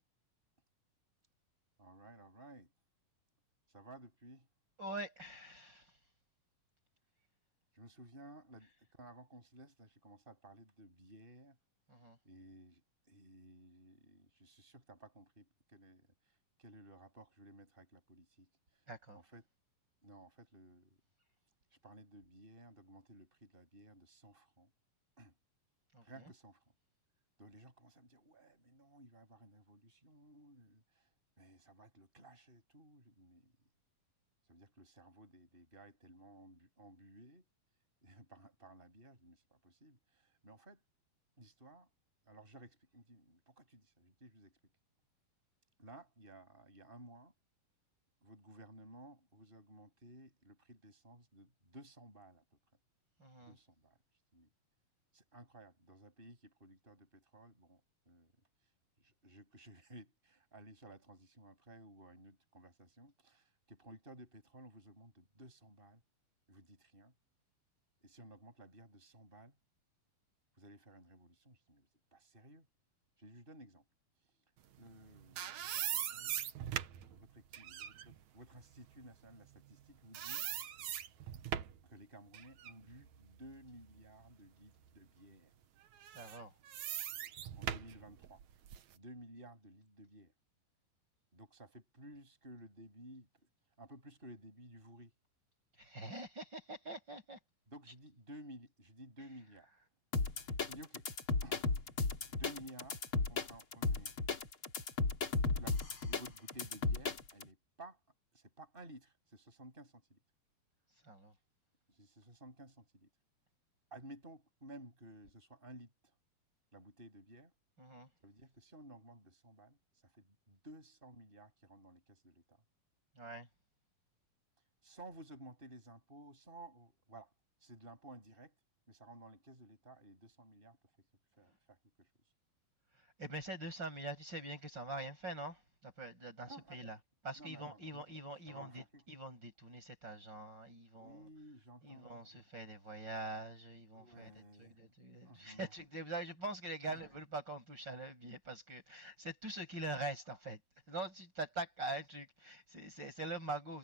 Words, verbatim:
Alright, alright. Ça va depuis? Ouais. Je me souviens, la, quand avant qu'on se laisse, là, j'ai commencé à te parler de bière Mhm. et, et je suis sûr que tu n'as pas compris quel est, quel est le rapport que je voulais mettre avec la politique. En D'accord. fait, non, en fait, le, je parlais de bière, d'augmenter le prix de la bière de cent francs. Ok. Rien que cent francs. Donc les gens commencent à me dire, ouais, mais non, il va y avoir une évolution, euh, mais ça va être le clash et tout. Je dis, mais ça veut dire que le cerveau des, des gars est tellement embu- embué par, par la bière. Je dis, mais c'est pas possible. Mais en fait, l'histoire, alors je leur explique. Il me dit, mais pourquoi tu dis ça? Je dis, je vous explique. Là, il y a, il y a un mois, votre gouvernement vous a augmenté le prix de l'essence de deux cents balles à peu près. Mhm. deux cents balles. Je dis, mais c'est incroyable. Dans un pays qui est producteur de pétrole, bon, euh, je, je- je vais aller sur la transition après ou à une autre conversation, qui est producteur de pétrole, on vous augmente de deux cents balles, vous dites rien. Et si on augmente la bière de cent balles, vous allez faire une révolution. Je dis, mais vous n'êtes pas sérieux. Je, je donne un exemple. Le- votre, équipe- votre- votre Institut national de la statistique vous dit que les Camerounais ont bu deux milliards de litres de bière Ça va. en deux mille vingt-trois. deux milliards de litres de bière. Donc ça fait plus que le débit, un peu plus que le débit du Vouri. Donc je dis deux milli- je dis deux milliards. Je dis ok, deux milliards, on, on- on est- la, votre bouteille de bière, elle est pas, c'est pas un litre, c'est soixante-quinze centilitres. Ça va. Je dis, c'est soixante-quinze centilitres. Admettons même que ce soit un litre la bouteille de bière, Mhm. ça veut dire que si on augmente de cent balles, ça fait deux cents milliards qui rentrent dans les caisses de l'État. Ouais. Sans vous augmenter les impôts, sans... Voilà, c'est de l'impôt indirect, mais ça rentre dans les caisses de l'État et les deux cents milliards peuvent faire, faire- faire quelque chose. Eh bien, ces deux cents milliards, tu sais bien que ça ne va rien faire, non? D'après- Dans ce Non, attends. pays-là. Parce Non, qu'ils mais vont, attends, ils ça vont, ils vont, ils ça vont, va dé- faire quelque ils vont chose. détourner cet argent, ils vont, Oui, ils vont j'entends. se faire des voyages, ils vont faire des trucs, Ouais. des trucs, des trucs, des Mhm. trucs. des blagues. Je pense que les gars ne veulent pas qu'on touche à leur bien parce que c'est tout ce qui leur reste, en fait. Donc, si tu t'attaques à un truc, c'est, c'est, c'est le magot.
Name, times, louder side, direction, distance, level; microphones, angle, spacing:
voice 1, 1.8-2.7 3.7-4.5 7.7-11.6 12.2-12.8 13.1-16.1 16.6-18.9 19.1-19.5 20.0-21.0 21.7-24.7 25.2-25.3 26.0-26.6 27.4-31.1 31.4-33.5 34.5-37.4 38.0-40.8 41.4-41.9 42.3-44.5 45.8-47.3 48.2-52.4 53.4-54.0 54.3-54.5 55.1-58.3 59.0-66.0 66.5-67.1 68.0-69.5 70.6-71.9 72.1-72.7 73.2-73.8 74.8-80.5 81.8-85.5 87.6-88.4 88.9-90.3 91.3-93.3 93.8-95.1 97.7-99.7 100.4-101.1 101.4-101.7 102.3-103.0 103.3-104.1 105.6-108.0 108.3-110.2 111.9-113.1 113.9-115.9 116.7-117.5 118.2-122.6 124.8-127.3 127.6-128.5 128.9-130.8 131.4-132.1 136.4-136.9 137.4-138.1 138.5-139.0 140.9-142.4 143.9-144.8 145.2-145.7 146.8-147.0, right 1 dB, 15° right, 7.5 m, -56 dB
voice 2, 4.8-5.8 11.9-12.2 18.9-19.2 25.9-26.0 53.2-53.5 86.1-86.5 95.8-97.4 111.1-111.3 117.8-118.1 123.2-123.5 133.2-137.0 137.2-141.2 141.8-144.3 144.6-150.6 150.9-153.8, right 2 dB, 30° right, 8.0 m, -44 dB
sound 1, 74.9-79.8 80.1-81.9 82.3-84.3 84.8-84.9 85.9-88.9, right 10 dB, 65° right, 2.3 m, -42 dB
sound 2, 100.1-107.4, left 4 dB, 40° left, 3.4 m, -35 dB
omnidirectional pair, 4.1 m